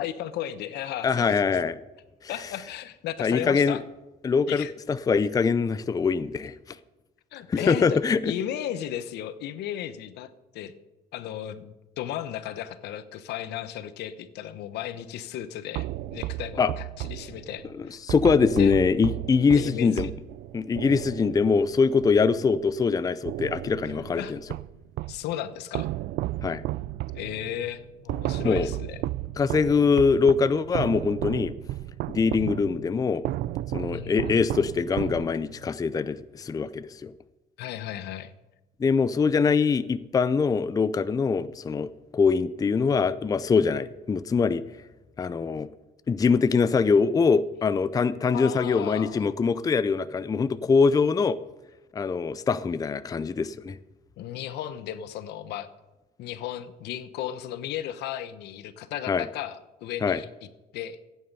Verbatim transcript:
一般公園で。あ、あ、はいはいはい。なんかさいい加れました減、ローカルスタッフはいい加減な人が多いんで。えー、イメージですよ。イメージだって、あの、ど真ん中で働くファイナンシャル系って言ったらもう毎日スーツでネクタイもがあ、っちり締めて、そこはですで、ね、イ、イギリスイメー人でも、ジ。イギリス人でもそういうことをやる層とそうじゃない層って明らかに分かれてるんですよ。そうなんですか。はい。ええ面白いですもね。う稼ぐローカルはもう本当にディーリングルームでもそのエエースとしてガンガン毎日稼いだりするわけですよ。はいはいはい。でもそうじゃない一般のローカルのその行員っていうのは、まあ、そうじゃない。もうつまりあの事務的な作業をあの単、単純作業を毎日あ黙々とやるような感じ、もう本当工場の、あのスタッフみたいな感じですよね。あ、日本でもその、まあ、日本銀行のその見える範囲にいる方々はい。が上にはい。行って、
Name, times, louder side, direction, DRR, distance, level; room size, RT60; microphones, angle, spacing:
voice 1, 0.0-1.5 2.3-3.8 4.5-4.7 7.3-8.0 8.2-10.7 11.1-17.9 18.6-18.7 19.5-20.1 23.8-24.3 25.1-25.9 27.1-29.0 33.9-34.4 37.6-38.3 48.3-49.3 54.2-55.7 56.2-60.3 60.7-61.0, left 11 dB, 80° left, 13 dB, 1.0 m, -35 dB
voice 2, 1.0-1.8 2.2-2.3 3.2-3.8 4.2-6.5 7.5-8.3 16.6-16.7 17.8-20.1 20.5-24.4 26.4-26.6 28.4-28.7 29.4-31.5 32.1-33.2 33.7-37.1 38.8-44.6 45.2-45.7 46.1-51.4 51.9-53.8 59.1-59.2 60.0-60.2, left 5 dB, 20° left, 15 dB, 0.5 m, -23 dB
sound 1, 15.8-22.9 23.3-25.3 25.7-35.7, right 16 dB, 70° right, 0.4 m, -34 dB
14.5 x 9.5 x 5.4 m, 1.1 s
cardioid pair, 110°, 17 cm